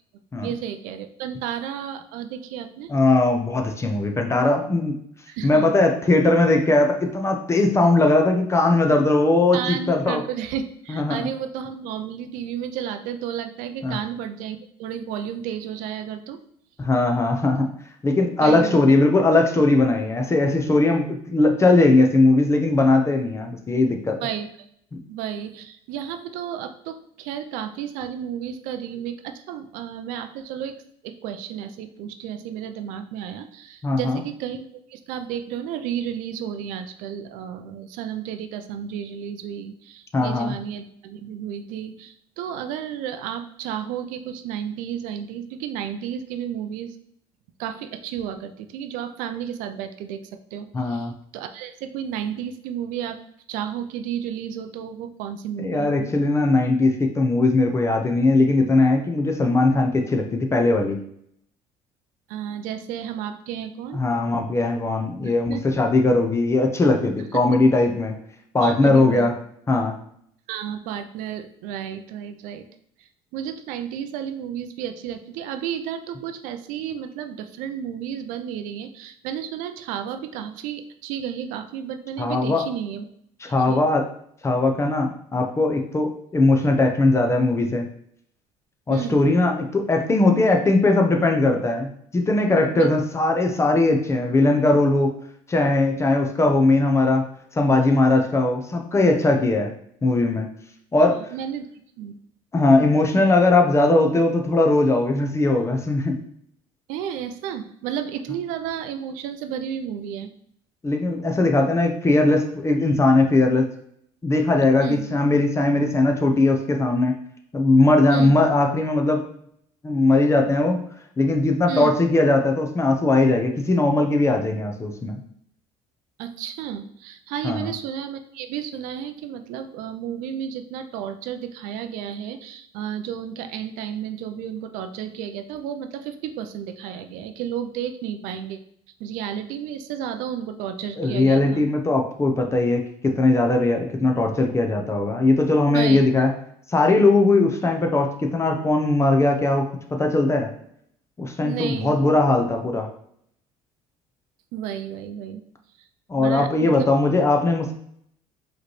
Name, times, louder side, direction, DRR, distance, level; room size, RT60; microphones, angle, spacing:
voice 1, 0.4-2.9 5.3-5.7 9.5-16.4 18.4-18.8 24.2-24.5 25.1-30.8 31.0-47.0 47.6-50.2 50.5-53.2 53.5-56.1 62.3-64.0 65.5-65.6 68.6-69.3 70.5-72.7 73.0-83.1 83.7-83.9 88.9-89.2 92.7-92.9 101.3-101.7 102.0-102.2 106.9-110.3 114.8-115.1 118.1-118.4 121.7-121.9 126.2-138.6 139.0-141.7 145.7-146.1 151.4-152.0 154.5-155.4 156.2-156.9, right 9 dB, 75° right, 8 dB, 0.5 m, -32 dB
voice 2, 2.9-5.0 5.4-10.2 10.9-11.3 13.8-14.0 16.8-17.7 18.0-24.2 24.9-25.0 33.8-34.2 40.1-40.5 50.7-51.1 55.6-61.0 63.9-68.2 68.5-69.3 69.7-70.0 82.2-82.6 83.4-84.1 84.4-87.8 88.9-95.1 95.5-97.3 97.5-99.7 100.0-100.5 100.9-101.2 102.5-106.2 110.8-113.7 114.2-117.2 117.5-119.2 119.8-120.8 121.2-125.2 127.4-127.7 141.0-146.3 146.7-150.5 151.2-152.9 156.1-157.7, left 2 dB, 20° left, 4 dB, 0.7 m, -19 dB
4.8 x 3.1 x 3.1 m, 0.69 s
supercardioid pair, 100°, 14 cm